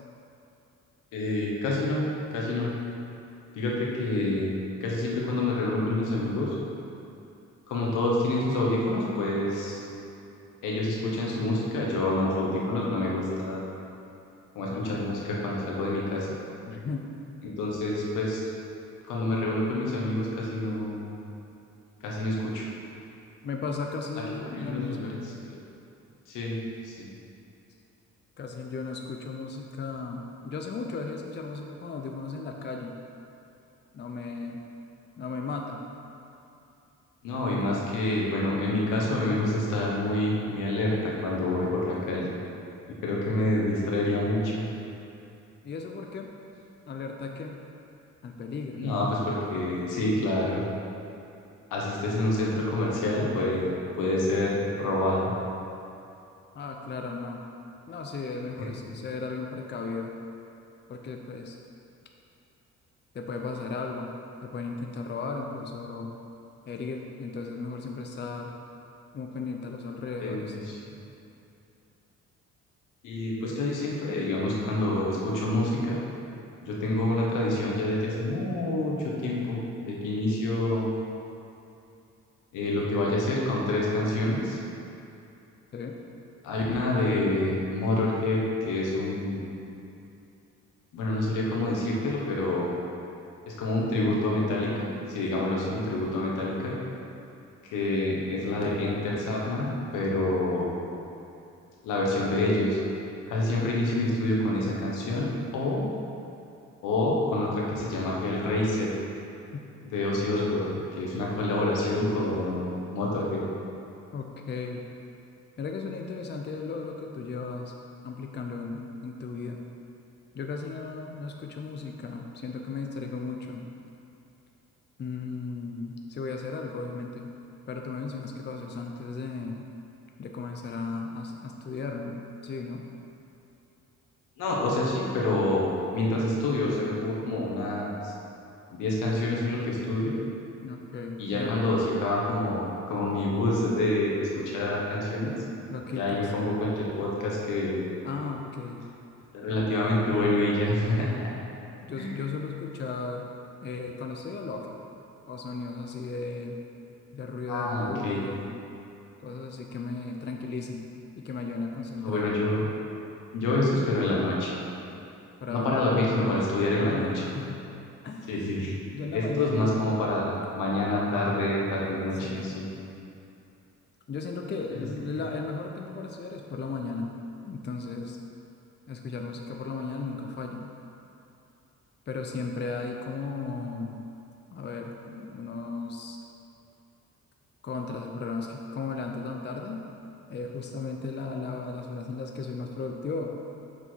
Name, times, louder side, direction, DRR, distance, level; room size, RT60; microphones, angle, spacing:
voice 1, 1.1-2.1 2.3-2.7 3.5-4.5 4.8-6.5 7.7-9.8 10.6-13.6 14.5-16.4 17.4-18.5 19.1-21.1 22.0-22.7 24.4-25.1 26.3-26.6 26.8-27.1 37.2-42.4 43.0-44.7 48.8-50.6 51.7-55.3 58.6-58.7 70.2-70.6 73.0-76.0 76.6-80.9 82.5-84.6 86.4-89.4 90.9-92.7 93.5-96.7 97.7-100.7 101.8-102.8 103.3-105.8 106.8-108.9 109.8-113.4 134.4-138.1 138.7-140.2 141.2-145.4 145.9-147.8 149.3-151.3 152.0-152.1 157.5-158.2 162.0-162.7 163.3-164.5 165.5-167.2 168.3-168.7 169.1-172.7 174.7-174.8, left 2 dB, 90° left, -3 dB, 1.3 m, -27 dB
voice 2, 16.7-17.1 23.4-25.2 28.4-32.9 33.9-34.6 35.2-35.8 37.5-37.6 45.6-46.3 46.9-47.6 48.2-48.8 56.5-57.4 57.9-60.1 60.9-61.6 63.1-64.1 64.4-66.2 66.7-68.5 69.1-70.6 85.7-86.0 109.5-109.7 114.1-114.8 115.6-117.7 118.0-119.6 120.3-123.7 125.0-127.3 127.7-129.7 130.2-132.2 132.4-132.9 140.6-141.6 145.7-146.3 148.0-148.8 151.8-153.3 153.6-154.8 155.3-156.6 157.1-158.5 159.2-160.9 161.2-162.3 165.4-165.9 166.8-167.7 168.0-169.7 172.2-172.5 174.1-177.1 177.4-178.2 178.9-180.7 182.1-184.1 184.5-186.2 187.6-189.8 190.3-193.4, left 4 dB, 35° left, 2 dB, 0.6 m, -35 dB
6.8 x 4.5 x 4.5 m, 2.7 s
cardioid pair, 90°, 30 cm